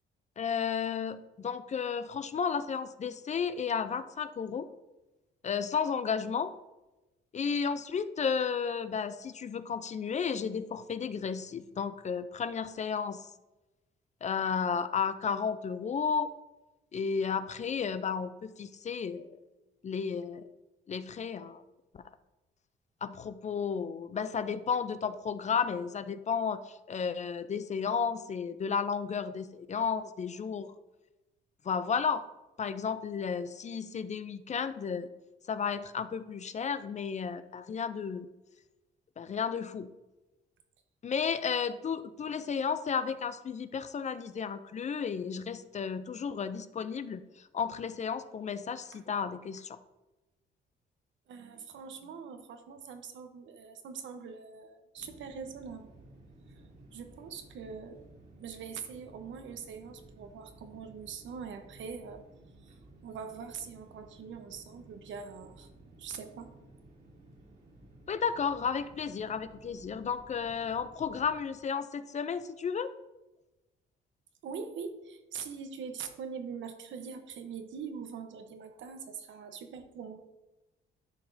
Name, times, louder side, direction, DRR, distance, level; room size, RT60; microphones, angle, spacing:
voice 1, 0.4-4.7 5.4-6.5 7.3-13.2 14.2-16.3 16.9-19.4 19.8-20.5 20.9-21.6 23.0-30.7 31.7-32.2 32.6-35.1 35.5-38.3 39.2-39.9 41.0-47.2 47.5-49.8 68.1-72.9, left 6 dB, 35° left, 12 dB, 0.4 m, -33 dB
voice 2, 51.3-55.9 56.9-58.0 58.4-62.2 62.6-62.7 63.0-65.7 66.0-66.5 74.4-80.2, right 6 dB, 75° right, 7 dB, 0.9 m, -43 dB
sound 1, 55.0-71.5, right 1 dB, 55° right, 2.3 m, -56 dB
11.0 x 4.7 x 2.7 m, 1.0 s
cardioid pair, 90°, 20 cm